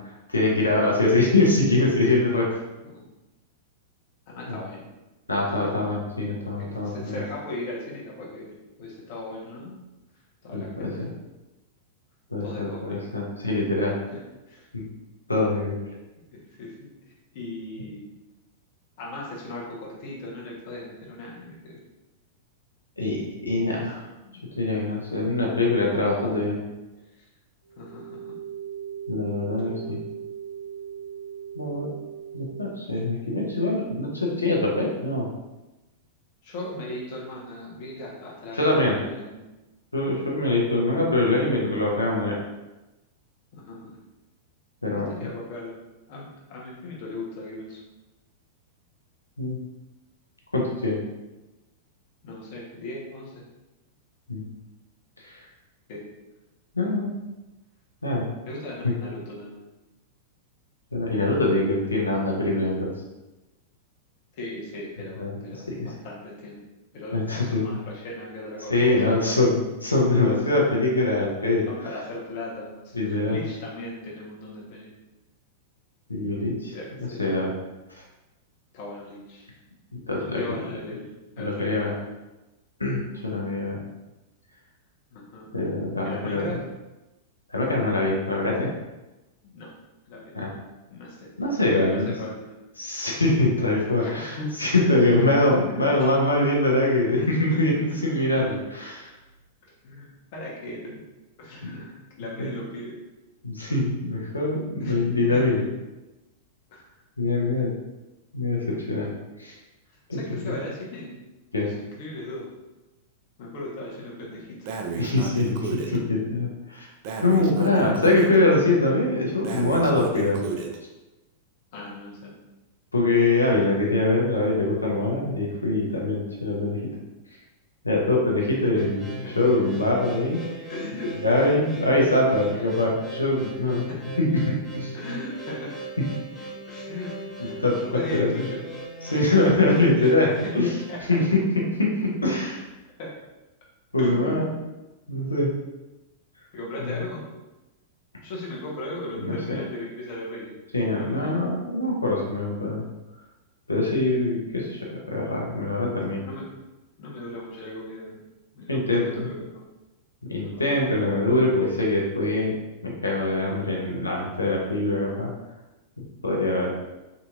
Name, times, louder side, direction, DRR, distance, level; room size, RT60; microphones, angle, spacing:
voice 1, 0.3-2.6 4.5-4.6 5.3-7.2 10.5-11.1 12.3-14.0 14.7-14.9 15.3-15.8 23.0-24.0 24.5-26.6 29.1-30.0 31.5-31.9 32.3-35.3 38.5-39.0 39.9-42.4 44.8-45.1 49.4-49.6 50.5-51.0 54.3-54.4 55.2-55.4 56.7-57.1 58.0-58.3 60.9-62.9 65.2-65.4 65.7-65.9 67.1-67.7 68.7-71.7 72.9-73.4 76.1-77.5 79.9-80.4 81.4-81.9 82.8-83.8 85.5-86.6 87.5-88.7 90.3-90.5 91.4-92.1 92.8-97.7 98.0-99.1 101.6-101.8 102.4-102.5 103.4-105.7 107.2-107.8 108.3-109.1 109.4-109.5 110.1-110.2 110.4-110.6 111.5-111.7 114.9-116.9 117.2-120.4 122.9-126.9 127.8-129.1 129.3-130.4 131.2-133.8 134.2-134.9 136.0-136.1 137.4-138.5 139.0-140.7 141.1-141.4 141.7-142.6 143.9-144.5 145.1-145.6 146.8-147.2 149.2-149.6 150.7-152.8 153.7-156.2 158.7-159.3 160.2-162.5 162.8-165.3 166.0-166.7, left 2 dB, 90° left, -2 dB, 0.7 m, -23 dB
voice 2, 4.3-4.9 5.5-5.7 6.5-9.8 10.4-11.1 12.4-13.1 14.1-14.2 14.5-14.7 16.3-16.9 17.3-18.1 19.0-21.8 23.7-23.8 24.2-24.5 25.1-25.4 27.2-27.3 27.8-28.4 29.6-30.1 36.4-39.5 43.5-44.0 45.1-45.8 46.1-47.8 52.2-53.4 55.9-56.1 58.4-59.6 64.4-66.6 66.9-68.7 69.1-69.5 70.5-70.7 71.7-74.9 76.7-77.2 78.7-79.5 80.2-81.1 81.4-81.9 85.1-85.5 86.0-86.6 89.4-89.7 90.1-90.3 90.9-91.3 91.6-92.5 94.0-94.9 95.5-96.5 97.1-97.6 97.9-98.0 98.4-98.5 99.6-101.0 101.4-101.9 102.2-103.0 104.8-105.4 106.7-106.8 109.9-111.2 111.6-112.5 113.4-114.7 121.7-122.4 123.6-124.1 128.7-128.9 129.2-129.4 130.7-131.6 132.5-132.6 133.9-134.2 134.9-135.7 136.7-137.6 137.9-138.6 139.1-139.3 140.0-140.5 140.9-141.0 143.0-143.2 144.0-144.7 146.5-147.3 148.2-151.3 151.8-152.0 156.2-156.5 157.0-158.2 158.5-159.6 160.4-160.8, left 1 dB, 55° left, -3 dB, 1.0 m, -38 dB
sound 1, 27.7-32.6, right 8 dB, 75° right, 0.8 m, -38 dB
Breathing, 114.6-116.0 117.0-118.4 119.4-120.8, right 5 dB, 50° right, 0.4 m, -32 dB
sound 2, 128.8-141.3, right 1 dB, 10° left, 0.9 m, -38 dB
3.9 x 2.8 x 2.4 m, 1.0 s
figure-of-eight pair, 95°, 0 cm